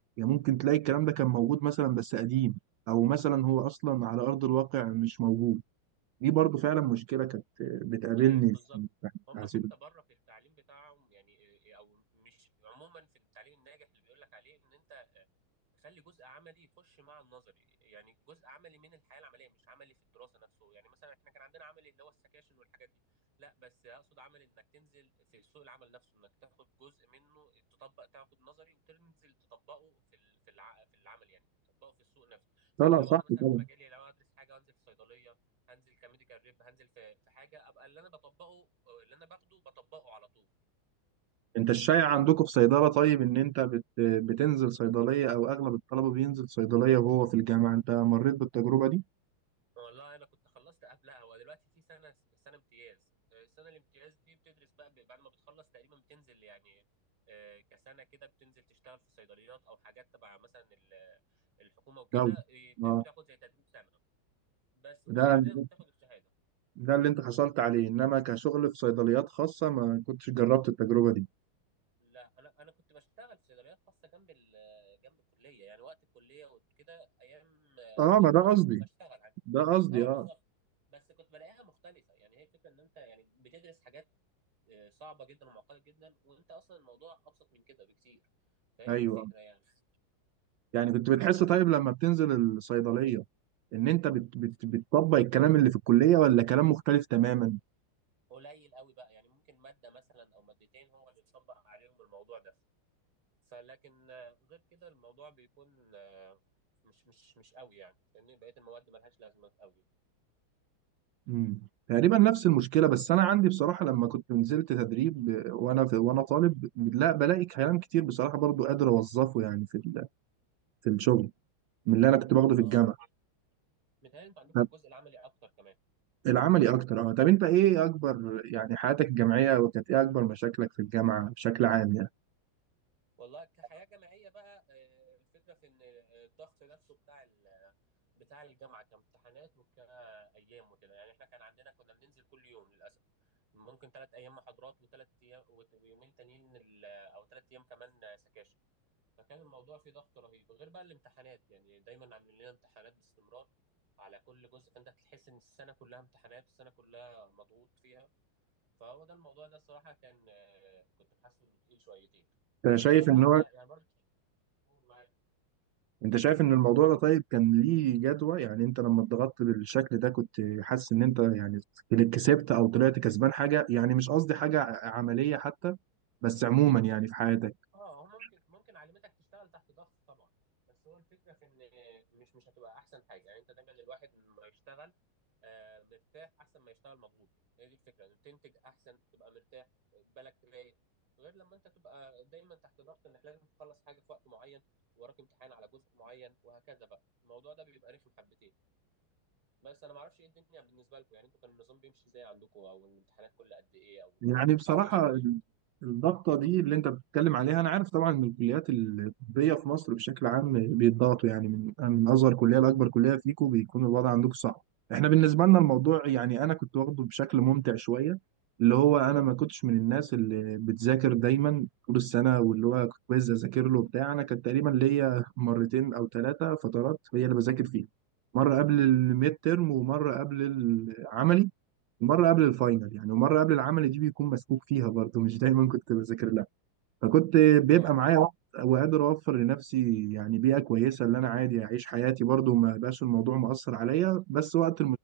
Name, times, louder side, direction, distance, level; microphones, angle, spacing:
voice 1, 0.2-2.6 2.9-5.6 6.2-8.9 9.3-9.6 32.8-33.6 41.5-49.0 62.1-62.4 62.8-63.0 65.1-65.6 66.8-71.3 78.0-78.8 79.5-80.2 88.9-89.2 90.7-93.2 93.7-97.6 111.3-111.6 111.9-120.1 120.8-121.3 121.9-122.9 124.6-124.7 126.2-132.1 162.6-163.4 166.0-171.6 171.9-175.8 176.2-177.5 204.2-205.4 205.8-214.6 214.9-218.2 218.6-227.9 228.3-231.5 232.0-236.5 237.0-245.0, right 14 dB, 75° right, 1.2 m, -26 dB
voice 2, 8.2-8.8 9.3-15.3 15.8-23.0 23.4-31.4 31.8-35.4 35.7-40.5 49.8-53.0 53.3-56.8 57.3-63.9 64.8-66.2 72.0-78.7 79.0-79.3 79.9-80.4 80.9-84.1 84.7-88.3 88.8-89.8 98.3-102.6 103.5-106.4 106.8-109.8 122.6-122.8 124.0-125.8 133.2-137.7 138.2-143.0 143.5-148.5 149.2-153.5 154.0-158.1 158.8-162.3 162.7-163.8 164.7-165.1 177.7-180.3 180.7-184.9 185.4-187.3 187.6-190.8 191.2-194.6 195.0-198.5 199.6-205.3 237.7-238.0, right 5 dB, 90° right, 6.0 m, -55 dB
omnidirectional pair, 2.3 m